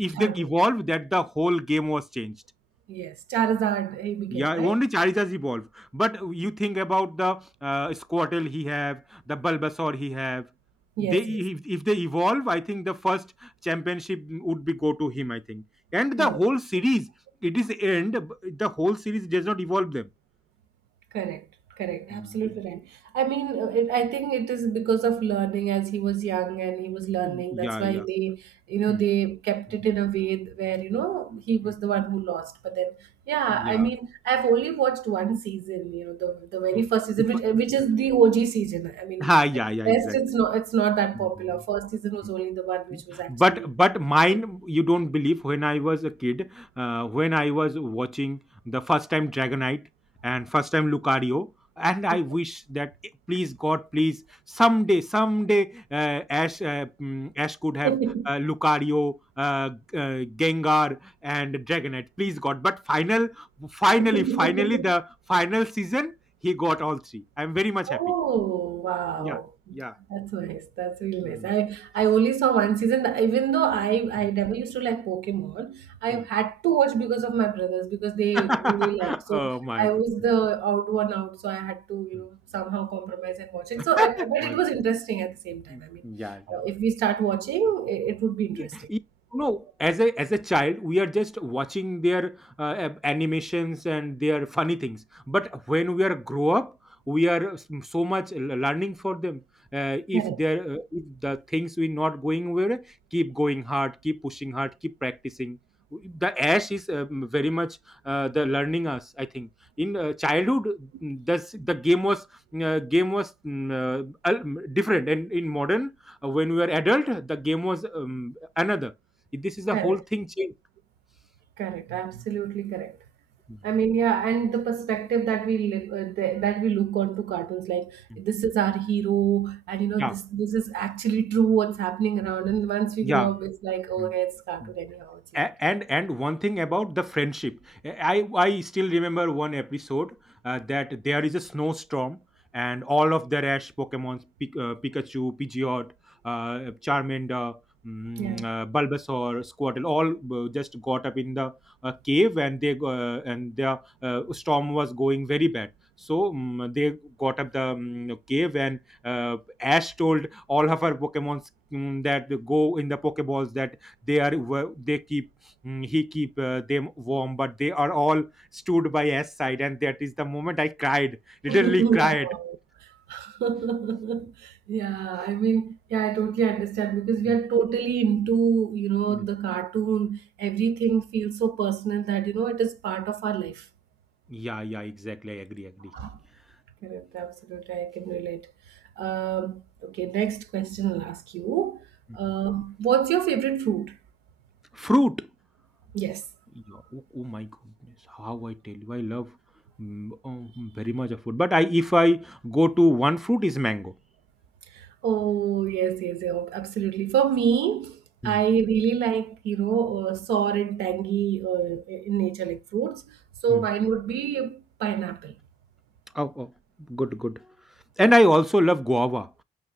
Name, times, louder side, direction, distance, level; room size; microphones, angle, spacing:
voice 1, 0.0-2.4 4.3-10.5 11.0-15.6 15.9-17.1 17.4-20.1 22.1-22.4 27.2-28.0 28.9-29.0 33.5-33.9 39.2-40.2 42.9-43.0 43.3-48.4 48.7-49.8 50.2-51.5 51.8-52.9 53.3-57.9 58.3-65.0 65.3-66.1 66.4-68.0 69.2-69.4 69.7-69.9 71.2-71.5 74.2-74.3 76.1-76.2 78.3-79.9 82.1-82.2 83.8-84.1 84.4-84.6 85.7-86.4 88.5-89.0 89.3-96.7 97.1-99.4 99.7-102.8 103.1-105.6 105.9-107.8 108.0-109.5 109.8-112.3 112.5-118.9 119.3-120.5 123.5-123.6 130.0-130.1 133.0-133.3 134.0-134.1 134.6-134.7 135.3-140.2 140.4-142.2 142.5-145.9 146.2-147.6 147.8-151.6 151.8-155.7 156.1-158.8 159.0-161.4 161.7-165.3 165.6-171.2 171.4-172.2 177.3-177.4 179.1-179.3 184.3-185.9 194.8-195.3 196.7-197.5 197.8-199.3 199.8-203.9 208.2-208.4 213.5-213.6 216.1-216.5 216.8-217.4 218.0-219.3, equal, ahead, 0.4 m, -26 dB
voice 2, 2.9-4.7 11.0-11.4 16.2-16.4 21.1-21.5 21.8-33.0 33.3-39.3 39.9-43.3 52.1-52.2 57.8-58.3 64.0-64.9 67.9-69.8 70.1-86.0 86.5-88.9 100.1-100.4 119.7-120.0 121.6-123.0 123.6-135.2 148.2-148.5 171.5-172.6 173.1-183.6 185.9-186.2 186.8-188.5 189.0-191.8 192.1-194.0 195.9-196.2 204.7-208.0 208.2-213.2 213.4-215.4, right 9 dB, 80° right, 0.4 m, -26 dB
5.8 x 2.5 x 2.3 m
supercardioid pair, 55°, 17 cm